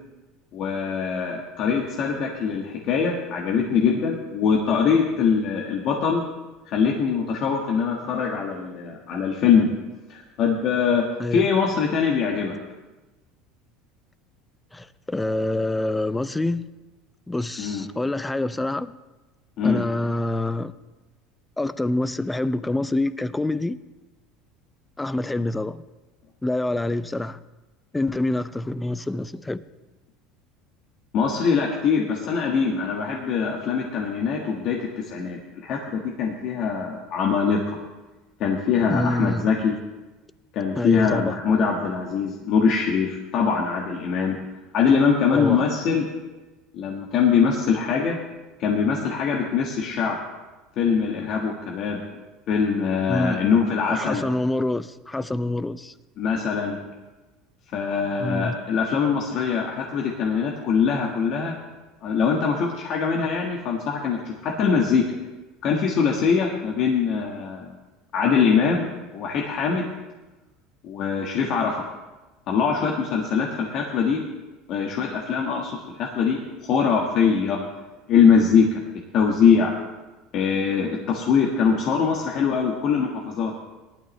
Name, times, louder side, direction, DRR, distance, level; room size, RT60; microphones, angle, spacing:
voice 1, 0.5-6.2 6.7-9.7 10.1-12.5 17.6-17.9 19.6-19.8 31.1-35.8 36.2-37.8 38.4-39.8 40.5-44.4 44.7-46.1 46.7-48.2 48.6-50.2 50.8-52.0 52.5-54.2 56.2-56.8 57.7-61.5 62.0-65.0 65.6-67.7 68.1-68.9 69.1-69.9 70.8-71.8 72.5-74.2 74.7-75.7 76.0-77.6 78.1-78.8 79.1-79.7 80.3-83.5, left 6 dB, 50° left, -1 dB, 1.5 m, -22 dB
voice 2, 14.7-16.7 17.3-19.0 19.6-20.7 21.6-23.8 25.0-25.8 26.4-27.4 27.9-29.6 38.9-39.5 40.8-41.3 45.3-45.7 53.1-53.4 53.9-55.9 58.2-58.6, left 2 dB, 10° left, 15 dB, 0.4 m, -26 dB
18.0 x 12.0 x 3.3 m, 1.1 s
supercardioid pair, 140°, 0 cm